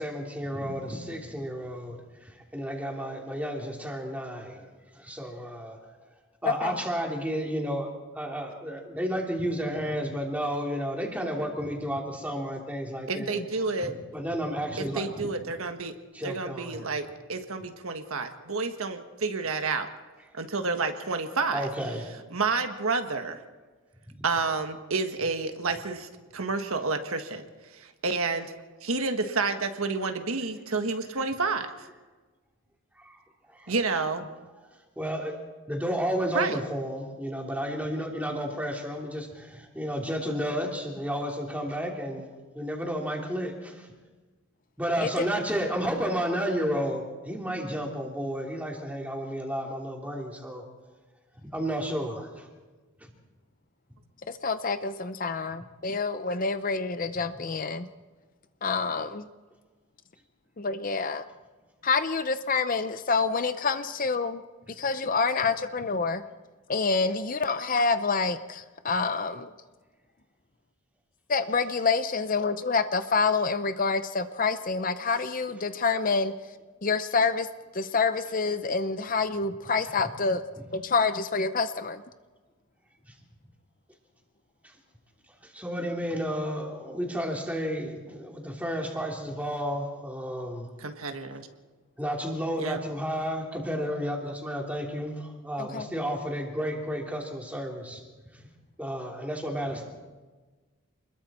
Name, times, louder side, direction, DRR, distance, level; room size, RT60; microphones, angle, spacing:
voice 1, 0.0-4.7 4.9-5.8 6.4-13.4 13.8-15.3 16.1-16.9 21.5-22.1 24.1-24.2 33.0-33.2 33.5-33.8 35.0-35.4 35.7-42.3 42.5-43.9 44.8-50.6 51.4-52.5 84.6-84.7 85.4-90.7 92.0-98.0 98.3-98.4 98.8-99.8, equal, 5° right, 0 dB, 3.1 m, -32 dB
voice 2, 6.5-6.8 45.0-45.2 54.3-57.9 58.6-59.3 60.6-61.3 61.8-64.4 64.8-66.2 66.7-69.5 71.3-76.3 76.8-77.5 77.7-80.4 80.7-82.0 95.6-95.9, left 4 dB, 40° left, 10 dB, 0.7 m, -27 dB
voice 3, 13.1-13.9 14.8-15.9 16.2-19.9 20.3-21.7 22.3-23.4 24.2-27.4 27.7-28.5 28.8-31.7 33.7-34.3 36.3-36.6 90.8-91.5 92.6-92.8, right 4 dB, 70° right, 7 dB, 1.5 m, -30 dB
28.0 x 21.5 x 4.3 m, 1.3 s
head